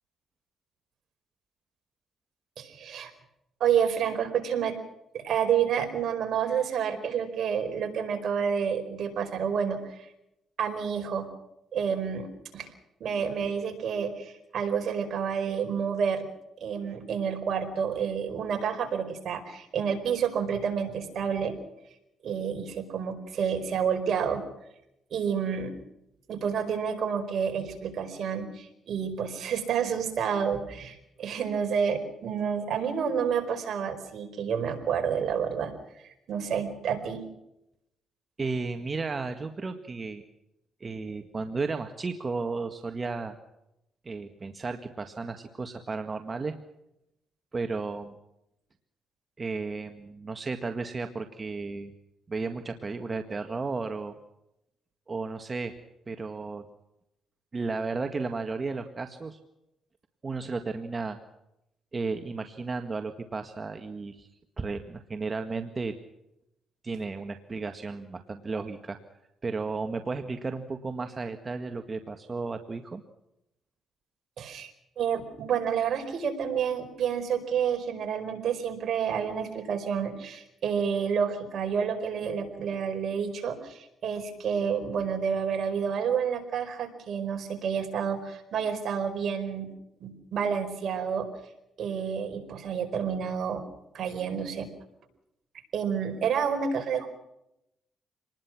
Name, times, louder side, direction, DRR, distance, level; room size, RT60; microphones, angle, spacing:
voice 1, 2.6-3.1 3.6-4.8 5.1-10.0 10.6-11.3 11.7-12.7 13.0-16.3 16.6-21.6 22.2-24.5 25.1-25.7 26.3-37.2 74.4-74.7 75.0-89.7 90.0-91.3 91.8-93.6 93.9-94.7 95.7-97.1, right 7 dB, 65° right, 7 dB, 4.8 m, -29 dB
voice 2, 38.4-40.2 40.8-43.4 44.0-46.6 47.5-48.1 49.4-51.9 52.3-54.2 55.1-55.8 56.1-56.6 57.5-59.4 60.2-61.2 61.9-64.3 64.6-66.0 66.8-69.0 69.4-73.0, right 4 dB, 30° right, 7 dB, 1.8 m, -33 dB
27.0 x 20.0 x 6.1 m, 0.85 s
cardioid pair, 90°, 0 cm